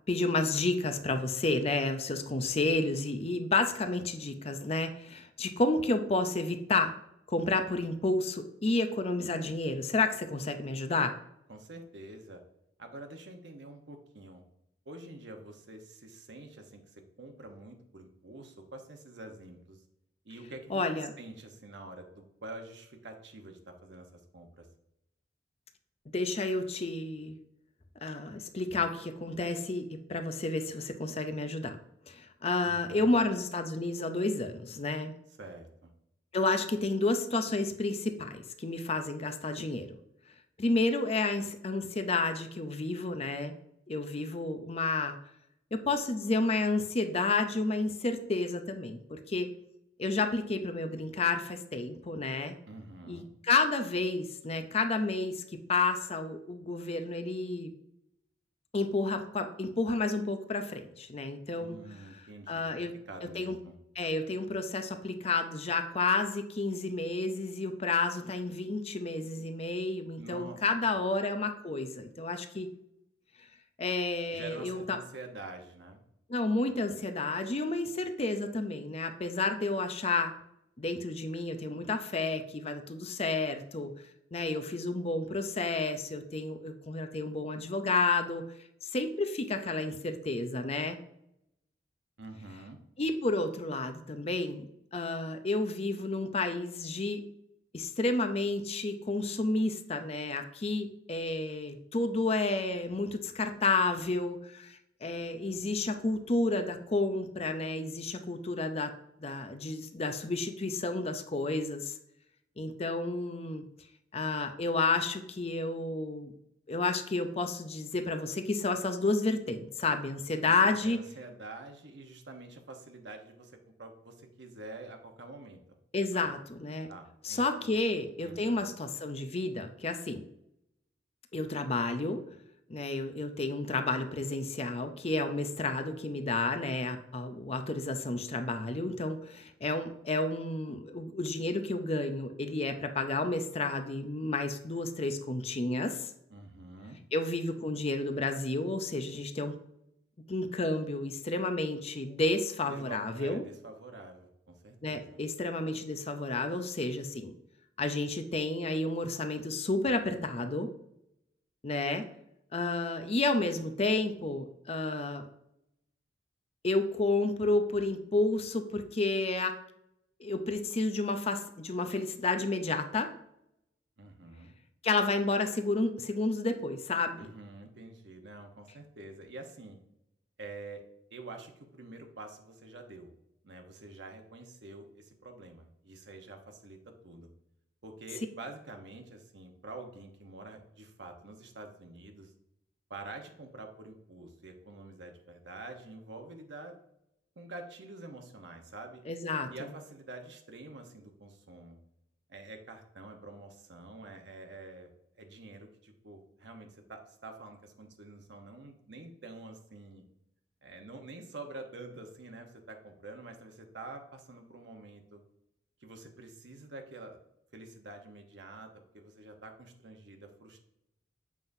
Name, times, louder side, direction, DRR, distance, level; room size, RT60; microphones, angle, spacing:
voice 1, 0.1-6.9 7.3-11.1 20.7-21.1 26.1-27.4 28.0-31.8 32.1-35.1 36.3-39.9 40.6-43.5 43.9-45.2 45.7-49.5 50.0-52.6 53.1-57.7 58.7-61.8 62.5-62.9 63.2-63.6 64.0-72.7 73.8-75.0 76.3-80.3 80.8-83.9 84.3-88.4 88.8-91.0 93.0-94.6 94.9-97.2 97.7-111.9 112.6-113.6 114.1-116.3 116.7-121.0 125.9-126.9 127.2-130.2 131.3-132.2 132.7-146.1 147.1-149.6 150.3-153.4 154.8-157.3 157.8-160.7 161.6-162.1 162.5-165.2 166.6-169.6 170.2-173.1 174.8-177.3 199.1-199.5, left 3 dB, 35° left, 8 dB, 0.5 m, -31 dB
voice 2, 11.5-12.4 12.8-14.4 14.9-19.8 20.2-24.7 32.6-33.1 35.4-35.9 52.7-53.3 61.6-63.8 70.2-70.9 74.3-76.0 92.2-92.8 120.6-125.6 126.1-126.3 126.9-127.7 128.2-128.7 146.3-147.0 152.6-155.2 174.0-174.5 177.2-179.8 180.4-180.8 181.1-183.1 183.4-187.3 187.8-192.3 192.9-196.7 197.4-199.0 199.5-201.8 202.3-204.9 205.2-210.1 210.6-215.2 215.8-217.2 217.5-220.6, right 2 dB, 80° right, 4 dB, 1.0 m, -47 dB
7.3 x 5.5 x 2.7 m, 0.78 s
head